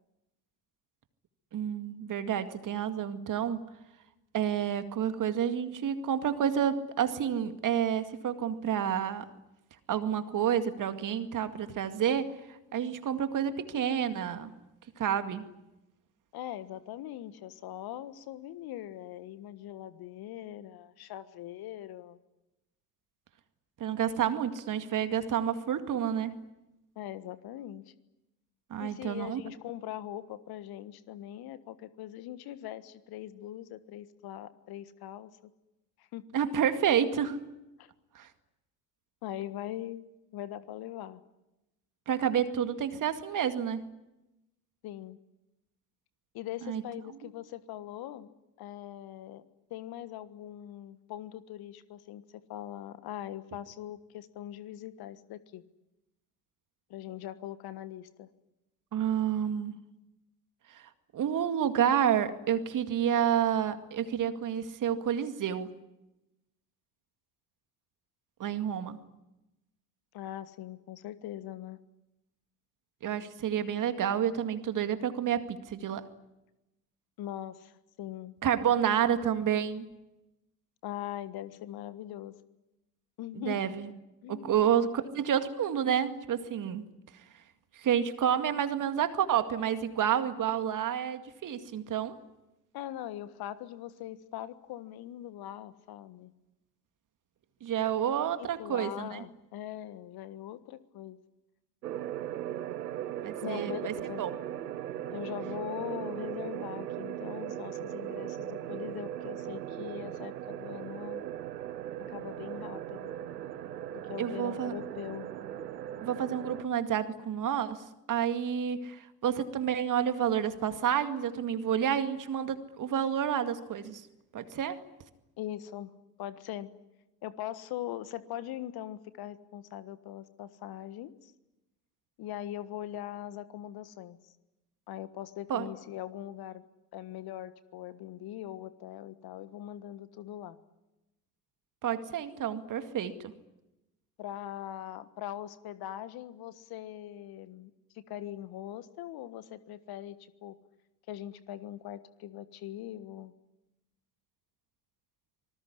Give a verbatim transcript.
Hum, verdade, você tem razão. Então, é, qualquer coisa a gente compra coisa assim, é, se for comprar alguma coisa pra alguém, e tal, para trazer, a gente compra coisa pequena, que cabe. É, exatamente, é só souvenir, é imã de geladeira, chaveiro. Pra não gastar muito, senão a gente vai gastar uma fortuna, né? É, exatamente. E Ah, então se a não. gente comprar roupa pra gente também, é qualquer coisa a gente veste três blusas, três, cla- três calças. Ah, perfeito. Aí vai, vai dar pra levar. Pra caber tudo tem que ser assim mesmo, né? Sim. E Ah, desses países que então. você falou, é, tem mais algum ponto turístico assim que você fala, ah, eu faço questão de visitar isso daqui, pra gente já colocar na lista. hum, Um lugar eu queria, eu queria conhecer o Coliseu, lá em Roma. Ah, sim, com certeza, né? Eu acho que seria bem legal e eu também tô doida pra comer a pizza de lá. Nossa, sim. Carbonara também, Ai, deve ser maravilhoso. deve. O, o- coisa de outro mundo, né? Tipo assim, o que a gente come é mais ou menos a cópia, mas igual, igual lá é difícil. Então, É, não, e o fato de você estar comendo lá, sabe? já é outra Feito coisa, né? lá, é, já é outra coisa. Vai Não, ser, vai ser beleza. bom. Eu já vou reservar aqui então os nossos ingressos do Coliseu, porque eu sei que essa época do ano acaba bem rápido, que é o Eu vou, verão fa- europeu. vou fazer um grupo no WhatsApp com nós. Aí você também olha o valor das passagens, eu também vou olhar e a gente manda o valor lá das coisas. Pode ser? Isso, pode ser. Eu posso. Você pode então ficar responsável pelas passagens, e aí eu vou olhar as acomodações. Aí eu posso definir Pode. se algum lugar é melhor, tipo Airbnb ou hotel e tal, e vou mandando tudo lá. Pode ser, então. Perfeito. Para para hospedagem, você ficaria em hostel ou você prefere, tipo, que a gente pegue um quarto privativo?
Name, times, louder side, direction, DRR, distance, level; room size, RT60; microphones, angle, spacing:
voice 1, 1.5-3.6 4.3-9.3 9.9-14.5 15.0-15.5 23.8-26.3 28.7-29.4 36.3-37.4 38.2-38.3 42.1-43.8 46.6-46.8 58.9-59.7 60.7-65.7 68.4-69.0 73.0-76.0 78.4-79.9 83.4-83.9 84.3-86.8 87.8-92.2 97.6-99.2 103.2-104.3 114.2-114.7 116.0-124.0 124.3-124.8 135.5-135.7 141.8-143.3, right 9 dB, 40° right, 9 dB, 2.1 m, -29 dB
voice 2, 16.3-22.2 26.9-27.8 28.8-35.5 36.0-36.2 37.8-37.9 39.2-40.0 40.3-41.2 44.8-45.2 46.3-48.3 48.6-49.4 49.7-55.6 56.9-58.3 70.1-71.8 77.2-78.3 80.8-82.3 83.2-83.6 84.2-84.6 92.7-96.3 98.4-101.2 103.4-104.2 105.1-111.2 112.1-113.1 114.0-115.3 125.4-125.9 126.2-126.7 127.2-131.3 132.2-134.3 134.9-136.6 136.9-140.6 144.2-150.6 151.1-153.3, left 12 dB, 50° left, 14 dB, 1.5 m, -41 dB
sound 1, 101.8-116.6, right 11 dB, 75° right, 1.2 m, -38 dB
25.5 x 20.0 x 9.9 m, 0.97 s
figure-of-eight pair, 60°, 48 cm